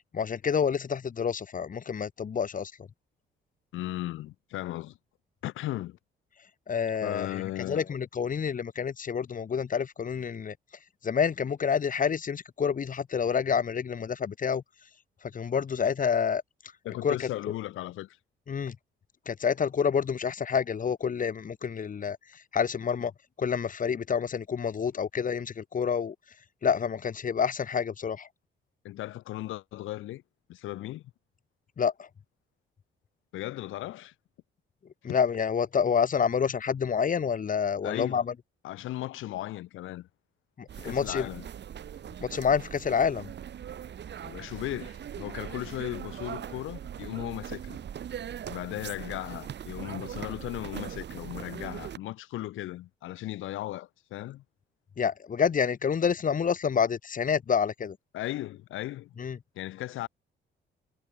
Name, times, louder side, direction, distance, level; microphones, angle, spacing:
voice 1, 0.1-2.7 6.7-10.5 11.0-14.6 15.3-16.4 17.0-17.3 18.5-18.7 19.3-22.2 22.5-23.1 23.4-26.1 26.6-28.3 31.8-32.1 35.0-38.3 40.6-41.3 42.2-43.3 55.0-58.0 59.2-59.4, left 6 dB, 40° left, 1.6 m, -28 dB
voice 2, 3.7-5.0 5.4-6.0 7.0-7.8 16.8-18.2 28.8-30.2 30.5-31.0 33.3-34.1 35.1-35.2 37.8-38.2 38.6-40.1 40.7-41.5 44.2-47.8 48.5-54.4 58.1-59.1 59.5-60.1, left 15 dB, 85° left, 1.8 m, -36 dB
sound 1, 40.7-52.0, right 9 dB, 60° right, 5.2 m, -40 dB
cardioid pair, 90°, 20 cm